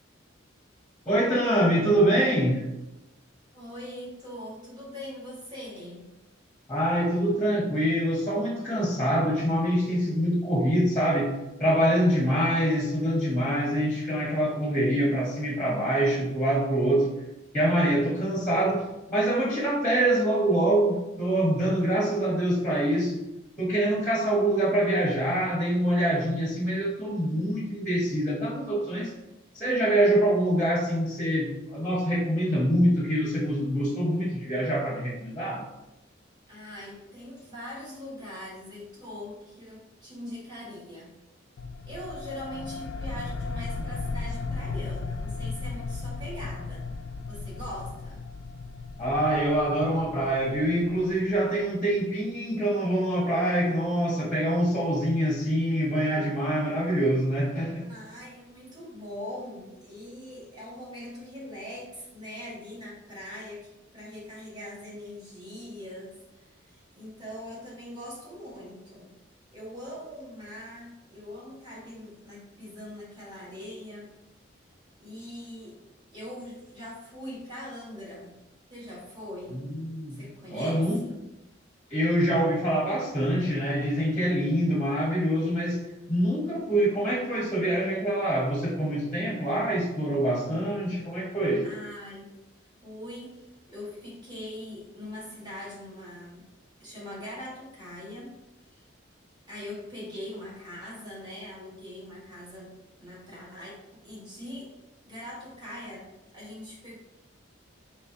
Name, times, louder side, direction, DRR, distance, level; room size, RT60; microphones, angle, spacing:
voice 1, 1.1-2.7 6.7-11.3 11.6-17.1 17.5-23.2 23.6-29.1 29.5-35.6 49.0-57.8 79.5-80.2 80.5-81.0 81.9-91.6, right 1 dB, 10° left, -5 dB, 1.0 m, -25 dB
voice 2, 3.5-6.0 36.5-41.1 41.9-46.8 47.3-48.2 57.9-69.1 69.5-74.1 75.0-75.8 76.1-78.4 78.7-79.6 80.1-81.1 91.6-92.3 92.8-93.4 93.7-96.5 96.8-98.4 98.7-98.9 99.5-104.7 105.0-106.1 106.3-106.9, left 1 dB, 20° right, -7 dB, 1.5 m, -42 dB
sound 1, 41.6-51.8, left 3 dB, 70° left, 0.3 m, -36 dB
3.3 x 3.1 x 4.4 m, 0.96 s
head